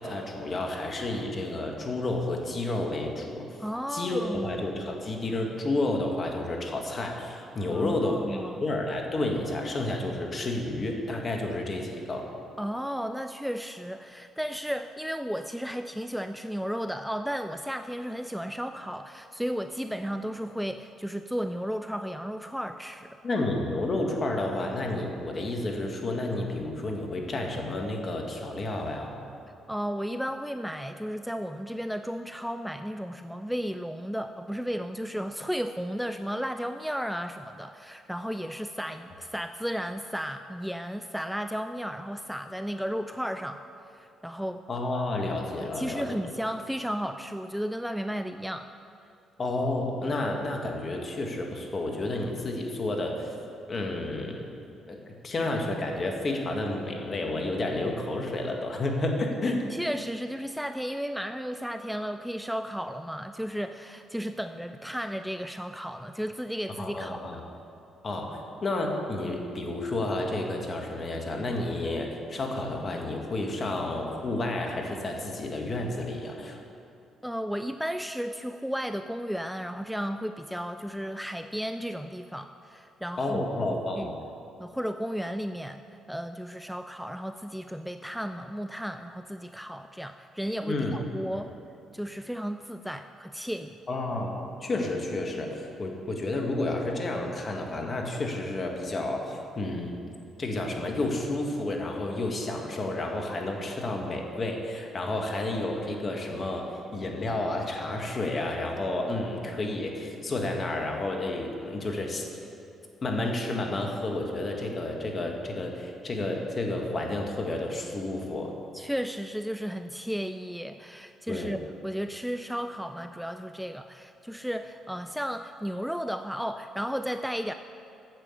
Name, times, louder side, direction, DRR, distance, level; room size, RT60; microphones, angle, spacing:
voice 1, 0.0-3.4 3.9-12.3 23.2-29.2 44.7-46.1 49.4-53.3 53.7-54.5 54.9-55.0 55.2-59.7 66.8-67.4 68.0-76.6 83.2-84.1 90.6-91.0 91.3-91.4 93.9-99.9 100.4-112.2 113.0-118.5 121.3-121.6, left 2 dB, 45° left, 2 dB, 1.8 m, -31 dB
voice 2, 3.6-4.7 7.7-8.6 12.6-23.1 29.7-43.6 43.9-44.6 45.6-48.7 59.7-67.4 77.2-84.1 84.6-85.8 86.1-91.5 91.9-93.8 118.7-127.5, equal, ahead, 9 dB, 0.4 m, -34 dB
9.1 x 7.6 x 6.7 m, 2.6 s
supercardioid pair, 55°, 0 cm